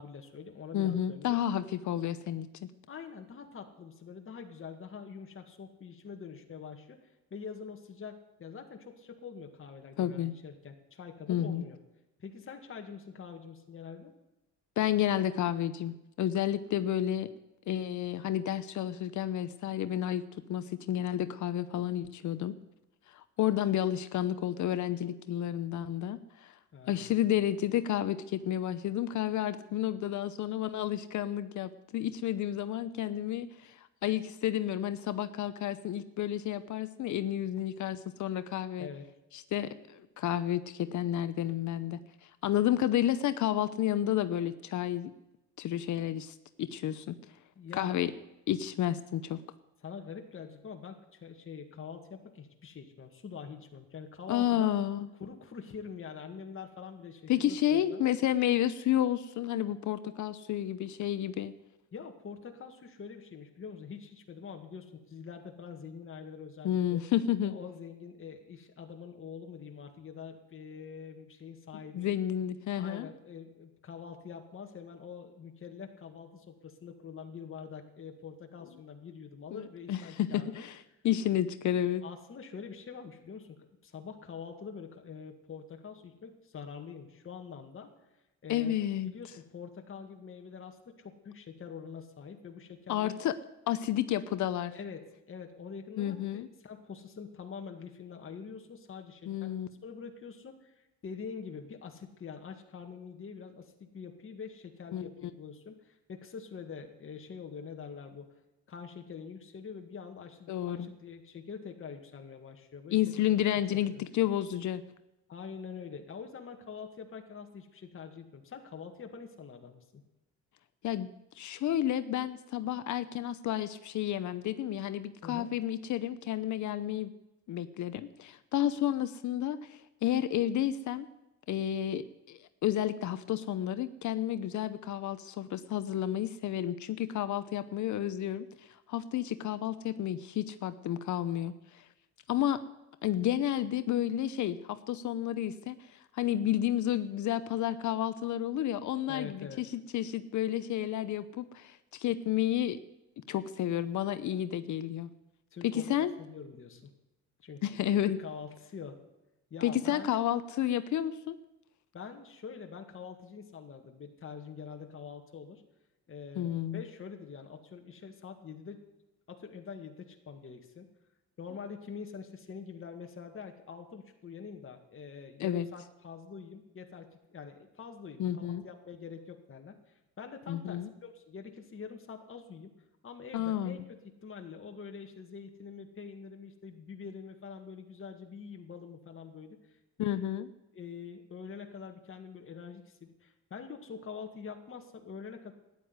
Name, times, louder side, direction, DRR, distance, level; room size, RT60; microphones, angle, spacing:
voice 1, 0.0-1.4 2.9-11.8 12.2-14.1 26.7-27.2 38.8-39.0 47.6-48.0 49.8-54.7 55.2-58.0 61.9-67.0 67.4-72.1 72.8-80.6 82.0-87.9 88.4-88.8 89.0-93.2 94.7-99.5 99.8-108.3 108.7-113.2 113.9-114.0 115.3-120.0 125.2-125.5 149.1-149.6 155.5-156.9 157.4-157.8 158.2-159.0 159.5-160.2 161.9-165.6 166.1-168.8 169.3-170.9 171.4-182.7 183.0-189.6 190.0-190.2 190.7-195.5, left 6 dB, 45° left, 3 dB, 1.9 m, -45 dB
voice 2, 0.7-2.5 10.0-10.3 11.3-11.6 14.8-17.3 17.7-20.2 20.5-22.6 23.1-26.5 26.9-33.7 34.0-38.9 39.3-42.0 42.4-45.1 45.6-47.2 47.8-48.1 48.5-49.4 54.3-55.1 57.3-61.5 66.6-67.5 71.9-73.1 79.5-80.8 81.0-82.0 88.5-89.1 92.9-93.3 93.7-94.7 96.0-96.5 99.3-99.7 104.9-105.1 110.5-110.9 112.9-114.8 120.8-121.1 121.4-127.1 127.5-131.1 131.5-138.5 138.9-141.5 142.3-142.6 143.0-145.8 146.1-152.8 153.3-155.1 155.6-156.1 157.6-158.2 159.6-161.4 166.4-166.8 175.4-175.7 178.2-178.6 180.5-180.9 183.3-183.8 190.0-190.5, left 11 dB, 70° left, 12 dB, 0.8 m, -31 dB
12.5 x 10.0 x 9.4 m, 0.94 s
cardioid pair, 90°, 30 cm